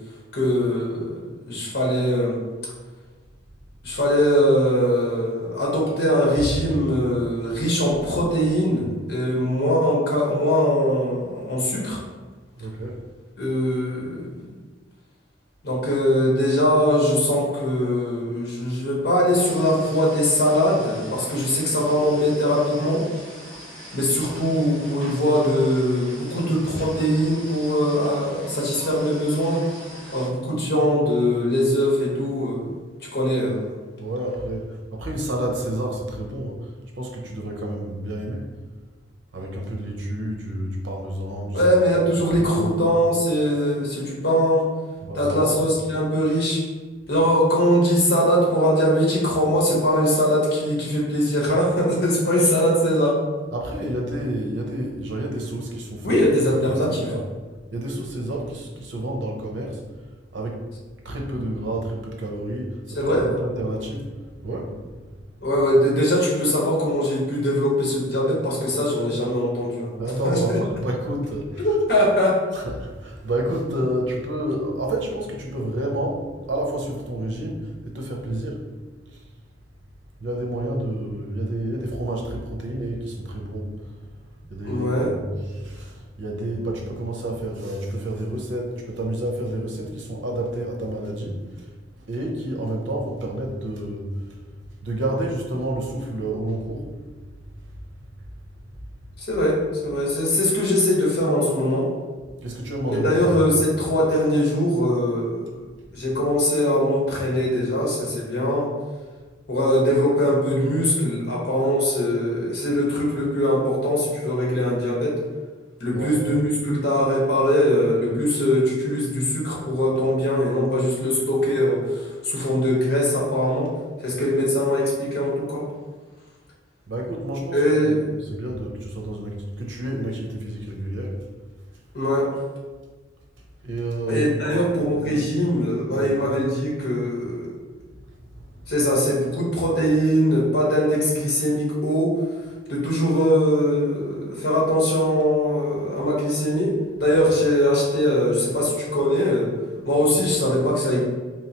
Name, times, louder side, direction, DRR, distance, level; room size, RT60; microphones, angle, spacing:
voice 1, 0.3-2.4 3.8-12.0 13.4-14.5 15.6-23.1 23.9-29.6 30.1-32.7 33.1-33.7 41.5-44.7 45.1-46.6 47.1-53.2 56.0-57.1 62.9-63.2 65.4-69.9 70.2-70.4 71.6-72.4 84.5-85.1 99.2-101.9 103.0-105.6 105.9-108.7 109.5-115.2 115.8-123.7 124.0-125.7 127.5-128.1 131.9-132.3 134.1-137.6 138.7-142.2 142.7-149.5 149.8-151.0, equal, 60° left, -3 dB, 1.1 m, -21 dB
voice 2, 6.4-6.7 12.6-13.0 34.0-38.5 39.3-41.7 42.2-42.8 45.0-45.6 53.5-56.3 56.5-57.3 57.7-59.8 60.3-60.7 61.0-65.1 70.0-72.0 72.5-78.7 79.1-79.3 80.2-94.5 94.8-97.7 98.2-98.3 102.4-103.5 115.9-116.3 126.9-131.1 133.6-135.4 135.9-136.2 138.0-138.8 150.2-150.3, right 1 dB, 85° right, 0 dB, 0.7 m, -30 dB
sound 1, 19.3-30.3, equal, 5° left, 0.9 m, -42 dB
3.7 x 3.1 x 2.9 m, 1.4 s
head